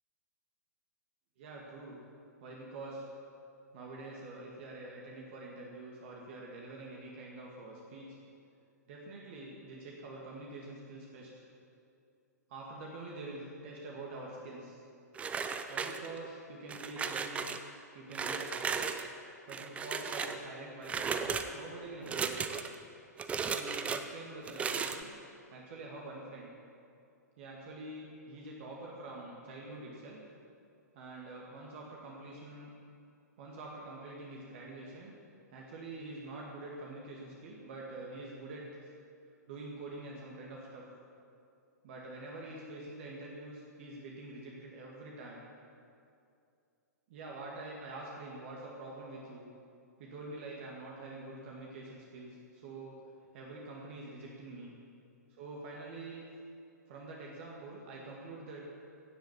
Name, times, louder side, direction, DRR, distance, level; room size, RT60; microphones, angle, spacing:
voice 1, 1.4-2.0 2.4-3.1 3.7-8.2 8.9-11.5 12.5-14.8 15.7-17.6 17.9-18.9 19.5-22.4 23.4-25.1 25.5-26.5 27.4-30.2 30.9-32.7 33.4-35.1 35.5-38.9 39.5-40.8 41.8-45.4 47.1-49.4 50.0-53.0 53.3-54.7 55.4-56.2 56.9-58.7, right 2 dB, 45° right, -3 dB, 2.1 m, -46 dB
sound 1, 15.1-16.3 16.7-17.6 18.1-19.1 19.5-20.4 20.8-21.5 22.0-22.8 23.2-24.0 24.4-25.0, right 6 dB, 15° right, 0.7 m, -35 dB
16.5 x 8.1 x 7.3 m, 2.5 s
figure-of-eight pair, 110°, 9 cm